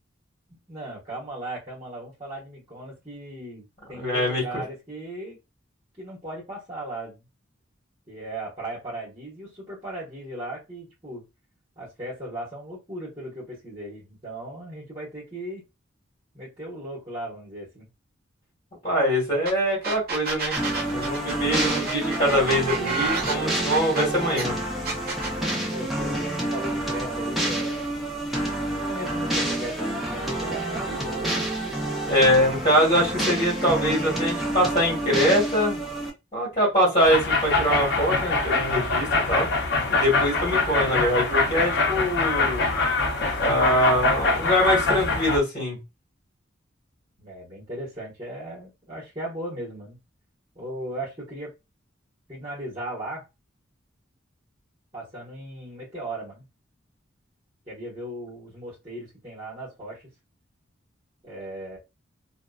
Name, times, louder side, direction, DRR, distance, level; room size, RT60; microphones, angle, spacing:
voice 1, 0.5-5.4 6.0-7.2 8.1-11.2 11.8-15.6 16.3-17.9 25.4-27.9 28.4-28.6 28.9-31.5 47.2-50.0 50.5-51.5 52.3-53.2 54.9-56.5 57.7-60.0 61.2-61.8, right 1 dB, 25° right, -6 dB, 1.3 m, -37 dB
voice 2, 3.9-4.4 18.8-20.6 20.9-24.5 32.0-35.8 36.3-39.5 39.9-42.7 43.4-45.8, equal, 30° left, -6 dB, 1.7 m, -23 dB
sound 1, 19.5-19.6 19.8-24.4 24.9-25.4, right 4 dB, 50° right, 0.7 m, -29 dB
sound 2, 20.6-36.1, right 1 dB, ahead, 0.7 m, -28 dB
sound 3, 37.0-45.4, left 3 dB, 60° left, 0.7 m, -24 dB
2.8 x 2.3 x 2.3 m, 0.25 s
head